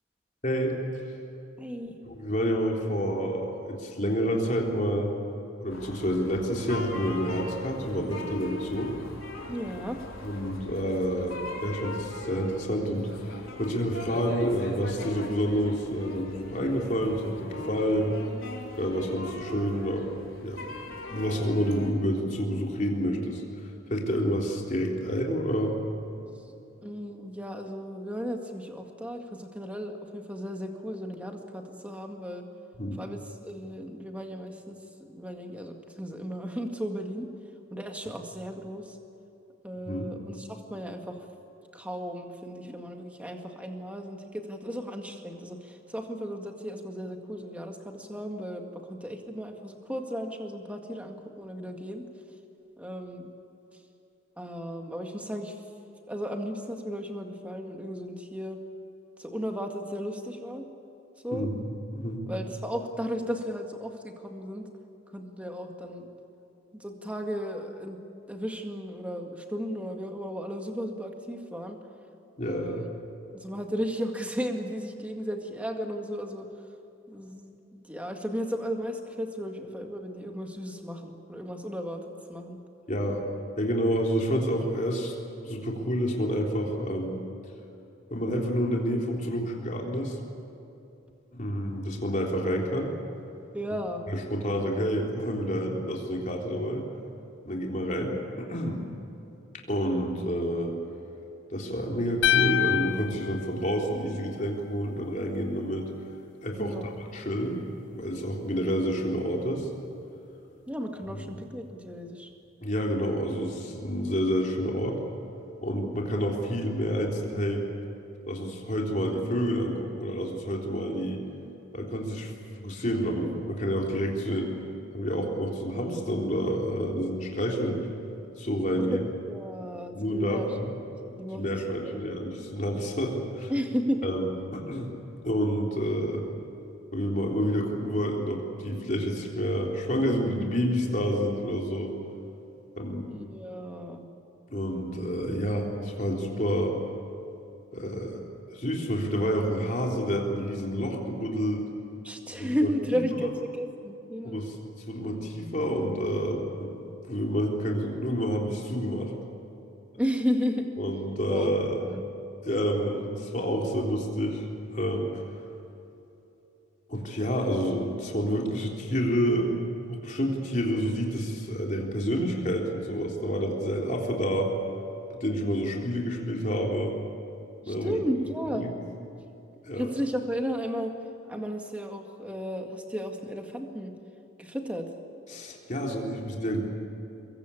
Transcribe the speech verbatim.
Hey, Hi. wir waren ja mal vor jetzt längerer Zeit mal, oder beziehungsweise letztes Jahr hatten wir eine Jahreskarte, war öfter dann zu. Ja. Und äh, ja, ich fand das sehr interessant und wollte dich einfach fragen, äh, was dir so besonders äh, eingefallen, was hat dir gefallen, ja, was fandest du schön, oder ja, was auch immer du über den Zoobesuch reden möchtest. Fällt dir irgendwas direkt ein, oder? Mm, Ja, also wir waren ja ziemlich oft da. Ich finde es auch generell auf jeden Fall sehr, sehr cool, so eine Jahreskarte zu haben, weil vor allem Hm. jetzt, äh, wir waren ja meistens, wir waren ja, also beziehungsweise immer im Zoo Berlin und der ist schon auch sehr groß. Äh, und Hm. das schafft man ja einfach kaum, finde ich, wenn man wirklich einfach einmal so ein Ticket hat. Das ist auch anstrengend. Also es war auf jeden Fall grundsätzlich erstmal sehr, sehr cool, so eine Jahreskarte zu haben, weil man konnte echt immer einfach so kurz reinschauen, so ein paar Tiere angucken und dann wieder gehen. Ähm, Ähm, aber ich muss sagen, ich, also am liebsten hat es mir, glaube ich, immer gefallen, wenn irgend so ein Tier so unerwartet sehr lustig war. So. Hm. Weil Hm. das war auch dadurch, dass wir halt so oft gekommen sind, konnten wir auch dann so Tage in, erwischen oder Stunden oder wie auch immer, wo alle super, super aktiv waren. Ja, ja. Ähm, also man hatte richtig auch gesehen, wie die sich gegenseitig ärgern und so. Also s- ja, ich glaube, mir jetzt am allermeisten gefällt es mir, glaub ich, einfach immer, wenn die irgendwas Süßes machen oder irgendwas Unerwartetes machen. Ja, ja genau. Also ich fand es auch erst super cool, dass man einfach, ähm, wenn man einfach nur in der Nähe vom Zoologischen Garten ist, mh, dass man da einfach rein kann. Ja. Ja, spontan sagt, hey, wo wollen wir da hin? Lass uns eine Karte dabei. Und dann geht man rein. Und äh, das war mega cool. Also man konnte sich dann von draußen easy Getränke holen, dann reingehen damit. Einfach auch da Ja. mal chillen, weil es auch generell ein sehr schöner Ort ist. Ja, man kann auch schön picknicken, theoretisch. Ja, genau. Also es ist ein sehr, sehr schöner Ort. Und man kann auch viel mehr einzeln, hey, lass uns heute mal die Vögel angucken oder lass uns heute mal die, man kann sich fokussieren, aber man kann ja auch direkt zu den, haben wir auch gemacht, zu den Hamstern oder äh, diesen Streicheln so reingehen. Ja, zu Nur den da, Meerschweinchen. Die zu mochte ich Meerschweinchen, ja, nicht zu den Hamstern. sehr. Ähm, und äh, weil wir mal immer wieder gucken wollten, ob die vielleicht jetzt nicht mehr schwanger sind oder die Babys da sind oder so. Ähm, Ja. und äh, ja, das war halt super. Äh, süß, zum Beispiel, da war ja auch ein Hase, der hat ein riesen Loch gebuddelt. Das wurde Stimmt, den habe ich ganz tiefer, vergessen. und Ja. es, es wurde immer tiefer und äh, wir immer, kein, irgendwann haben wir es zugemacht. Und Das war auch cool. äh, ja, das war auch sehr lustig. Ähm, und ja, also, dass man wirklich so Tiere, auch bestimmte Tiere, so sieht, dass äh, deren Persönlichkeit und sowas. Da war dann dieser Affe da, mit dem ich immer so Spiele gespielt habe. Ja, wo Stimmt, ja. ich, ja. Kannst du dich auch erinnern, einmal, einmal hast du ja auch, äh, hast du ja auch so einen Elefanten gefüttert. Ja, also ich, wir sind ja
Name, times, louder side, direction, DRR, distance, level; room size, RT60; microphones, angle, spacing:
voice 1, 0.4-1.0 2.0-5.1 5.6-8.9 10.2-18.1 18.8-20.6 21.1-25.8 32.8-33.0 39.9-40.1 61.3-61.6 61.9-62.2 72.4-72.8 82.9-83.2 83.6-85.1 85.5-87.2 88.1-90.2 91.3-92.9 94.1-96.9 97.4-98.8 99.7-100.7 101.5-105.9 106.4-107.6 107.9-109.7 111.1-111.4 112.6-115.0 115.6-117.7 118.3-121.2 121.7-122.3 122.6-124.6 124.9-127.8 128.4-129.0 129.9-130.7 131.3-133.5 134.0-134.2 134.5-134.9 135.2-136.2 136.9-142.0 142.8-143.1 144.5-146.8 147.7-148.2 148.5-151.7 152.4-152.7 154.2-154.6 154.9-156.8 157.1-159.1 160.8-161.8 162.4-164.5 164.7-165.3 166.9-169.6 169.9-174.5 175.2-176.9 177.7-178.0 178.5-178.7 179.6-179.9 185.3-186.7, equal, 40° left, 0 dB, 3.7 m, -29 dB
voice 2, 1.6-2.0 9.5-10.0 26.8-32.4 33.0-37.3 37.7-39.0 39.6-41.2 41.7-52.1 52.8-53.3 54.4-55.6 56.1-58.6 59.2-60.7 61.2-61.5 62.3-64.7 65.1-66.1 66.7-68.0 68.3-71.8 72.4-72.9 73.3-76.5 77.1-82.6 93.5-94.0 106.6-106.9 110.7-112.3 128.8-130.7 131.0-132.2 133.5-134.1 143.1-144.1 152.0-154.4 160.0-160.6 161.3-162.1 177.6-178.6 179.7-180.9 181.3-183.9 184.4-184.9, equal, 5° right, 3 dB, 1.9 m, -34 dB
sound 1, 5.7-21.9, left 2 dB, 90° left, 3.9 m, -39 dB
sound 2, 102.2-104.5, left 11 dB, 65° left, 0.7 m, -27 dB
23.5 x 22.0 x 8.5 m, 2.9 s
head